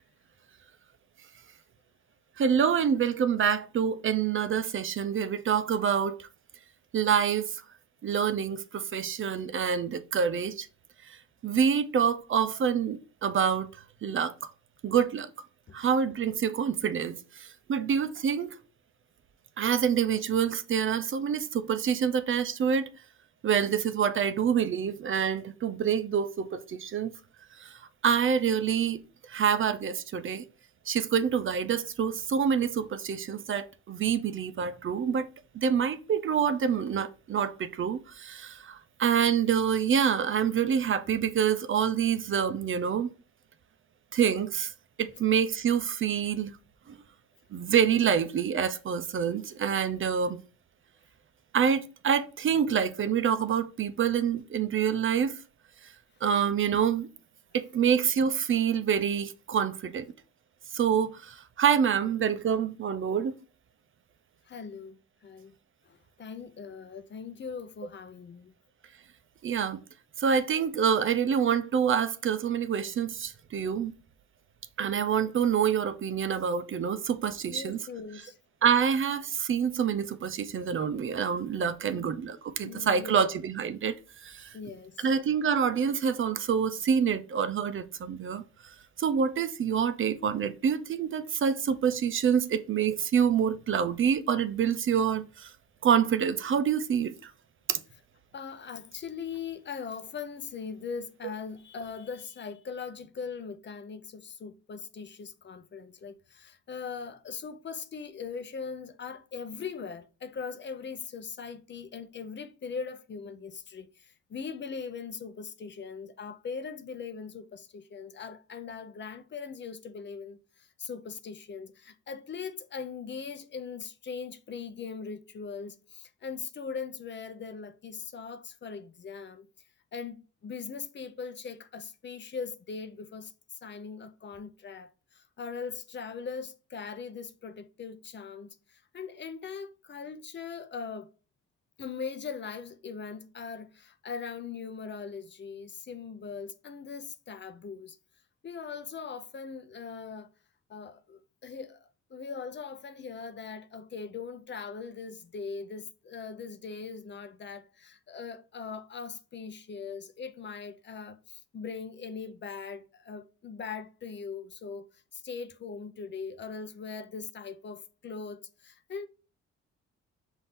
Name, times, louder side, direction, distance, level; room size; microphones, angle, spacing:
voice 1, 2.4-6.3 6.9-7.6 8.0-10.7 11.1-11.2 11.4-13.7 14.0-14.3 14.8-15.3 15.7-18.6 19.6-22.9 23.4-27.1 27.6-29.0 29.3-30.4 30.9-35.3 35.5-43.1 44.1-44.7 45.0-46.5 46.9-47.0 47.5-50.4 51.5-55.4 56.2-57.1 57.5-60.0 60.7-63.4 69.4-69.8 70.2-73.9 74.8-77.8 78.6-84.0 84.2-84.6 85.0-95.5 95.8-97.3 97.7-97.8, right 7 dB, 45° right, 0.5 m, -27 dB
voice 2, 64.5-65.5 65.9-68.5 77.5-78.4 81.9-82.1 82.6-83.3 84.5-85.1 98.3-129.5 129.9-133.3 133.6-141.1 141.8-148.0 148.4-150.3 150.7-151.8 152.1-164.9 165.1-169.1, left 5 dB, 35° left, 0.6 m, -40 dB
5.5 x 2.6 x 3.5 m
cardioid pair, 90°, 30 cm